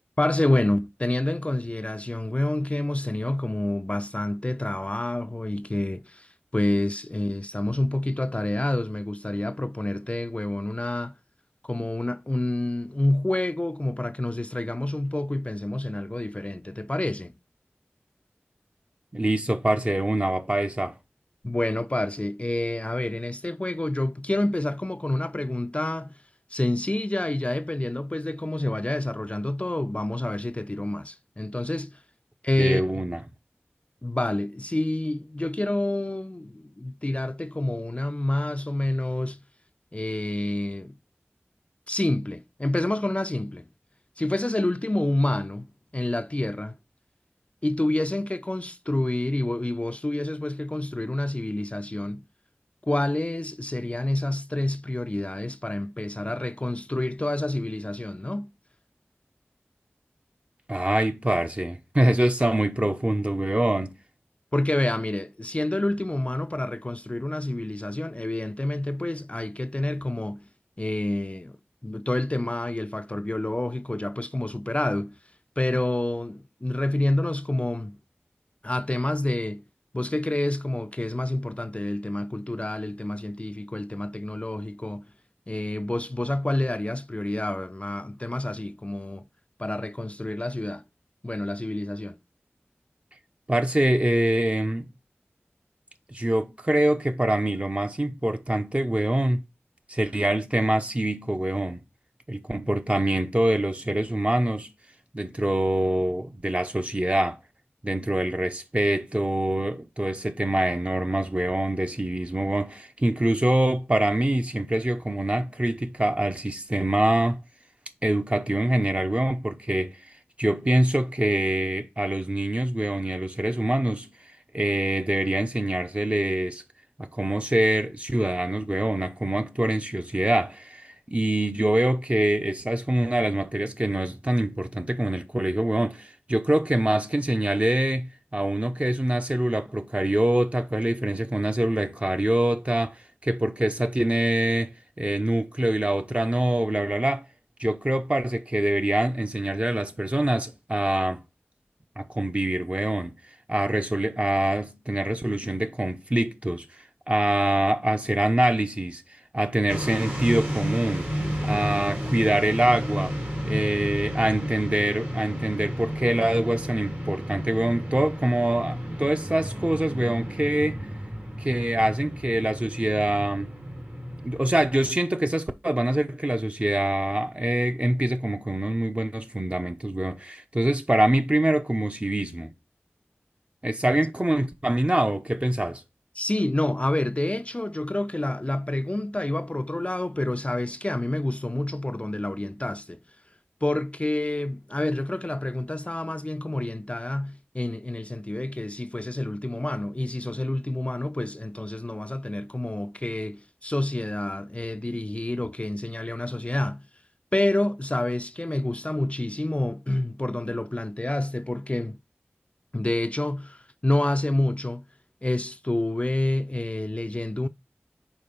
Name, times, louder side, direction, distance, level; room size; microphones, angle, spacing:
voice 1, 0.2-11.1 11.6-17.3 21.4-26.2 26.5-32.0 32.4-32.8 34.0-39.4 39.9-41.0 41.9-43.7 44.2-46.8 47.6-52.2 52.8-58.5 64.5-70.5 70.8-75.2 75.6-78.0 78.6-79.6 79.9-85.1 85.5-89.2 89.6-90.8 91.2-92.2 183.8-184.0 186.1-193.0 193.6-206.9 207.3-212.0 212.7-214.8 215.2-217.5, left 1 dB, 30° left, 0.4 m, -28 dB
voice 2, 19.1-20.9 32.6-33.2 60.7-63.9 93.5-94.9 96.1-99.4 99.9-101.8 102.3-104.7 105.1-107.4 107.8-117.4 118.0-120.0 120.4-124.1 124.5-126.6 127.0-147.2 147.6-151.2 152.0-153.1 153.5-156.7 157.1-159.0 159.3-161.1 161.4-163.1 163.4-170.8 171.4-173.5 174.2-182.5 183.6-185.8, right 1 dB, 30° right, 0.8 m, -25 dB
sound 1, 159.7-174.7, equal, 50° right, 2.0 m, -32 dB
5.0 x 4.2 x 5.6 m
wide cardioid pair, 40°, 4 cm